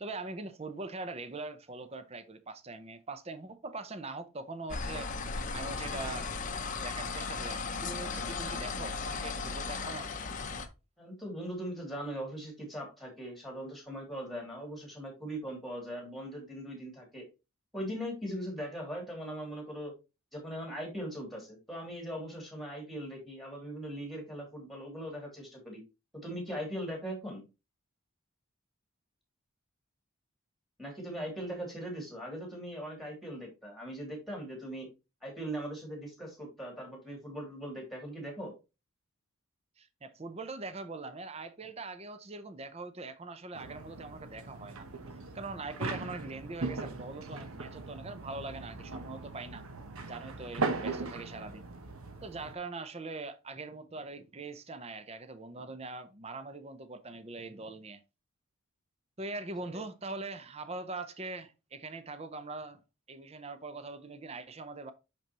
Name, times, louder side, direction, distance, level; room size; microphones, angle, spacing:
voice 1, 0.0-6.3 6.8-10.1 39.8-44.9 45.3-49.6 50.0-51.6 52.2-58.0 59.2-62.8 63.1-64.9, right 3 dB, 30° right, 0.6 m, -42 dB
sound 1, 4.7-10.7, left 4 dB, 35° left, 0.6 m, -36 dB
voice 2, 11.0-17.3 17.7-19.9 20.3-25.8 26.2-27.4 30.8-34.9 35.2-38.5, equal, ahead, 2.5 m, -40 dB
sound 2, 43.5-52.5, right 3 dB, 75° right, 1.0 m, -39 dB
6.1 x 5.7 x 2.9 m
head